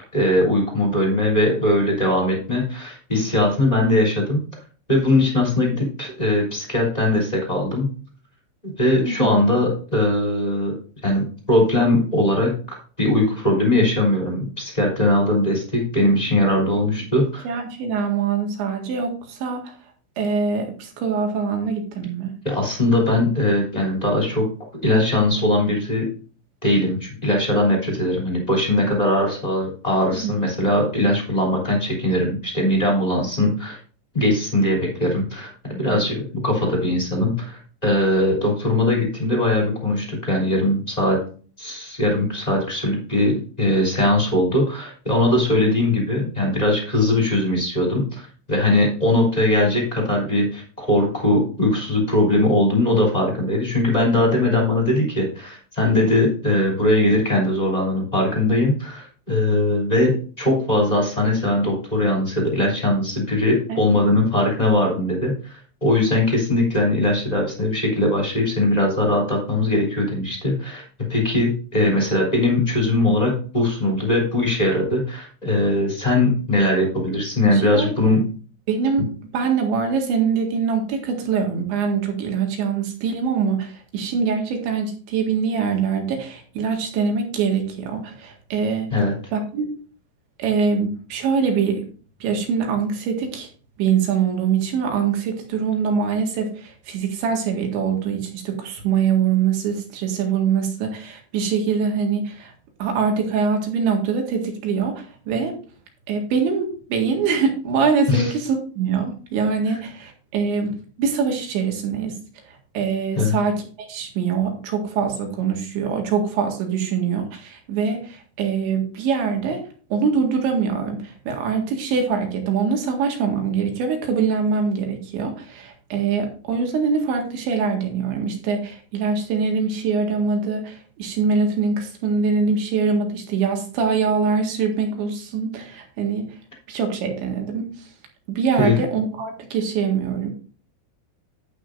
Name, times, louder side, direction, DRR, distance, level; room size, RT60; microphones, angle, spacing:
voice 1, 0.1-4.4 4.9-7.9 8.8-10.7 11.0-12.5 13.0-17.4 22.4-24.4 24.8-26.1 26.6-33.8 34.1-41.2 41.6-70.8 71.1-78.3 88.9-89.1 108.1-108.3 109.7-109.8 113.2-113.4 138.6-138.8, left 1 dB, 10° left, -2 dB, 2.1 m, -20 dB
voice 2, 17.5-19.7 20.2-22.3 30.1-30.3 35.8-36.0 63.7-63.8 77.5-78.2 78.7-79.1 79.3-88.9 89.3-89.7 90.4-91.9 92.2-93.5 93.8-102.5 102.8-105.6 106.1-112.2 112.7-119.6 119.9-136.4 136.7-137.9 138.3-140.3, right 5 dB, 65° right, 3 dB, 3.9 m, -23 dB
11.5 x 9.0 x 2.6 m, 0.40 s
omnidirectional pair, 5.9 m